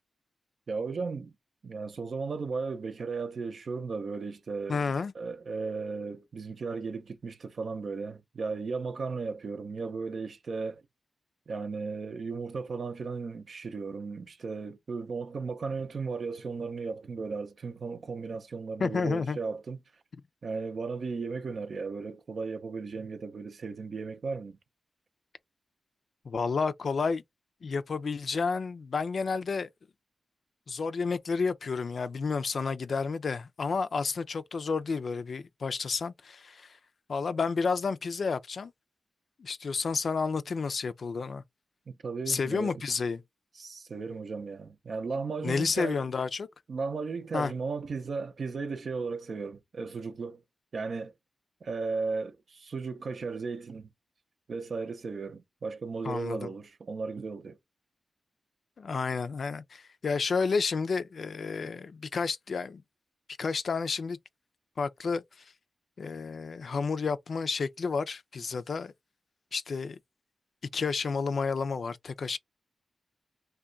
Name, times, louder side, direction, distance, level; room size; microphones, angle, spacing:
voice 1, 0.7-1.3 1.6-10.8 11.5-19.8 20.4-24.6 42.0-42.8 43.6-46.0 46.7-50.4 50.7-51.1 51.6-53.9 54.5-57.6, right 4 dB, 70° right, 0.5 m, -35 dB
voice 2, 4.7-5.1 18.8-19.4 26.2-27.2 27.6-29.7 30.7-36.7 37.1-38.7 39.4-41.4 42.3-43.2 45.4-46.5 47.3-47.5 56.0-56.5 58.8-62.8 63.4-64.2 64.8-65.2 66.0-68.9 69.5-70.0 70.7-72.4, left 5 dB, 70° left, 0.4 m, -31 dB
2.3 x 2.2 x 3.7 m
cardioid pair, 50°, 0 cm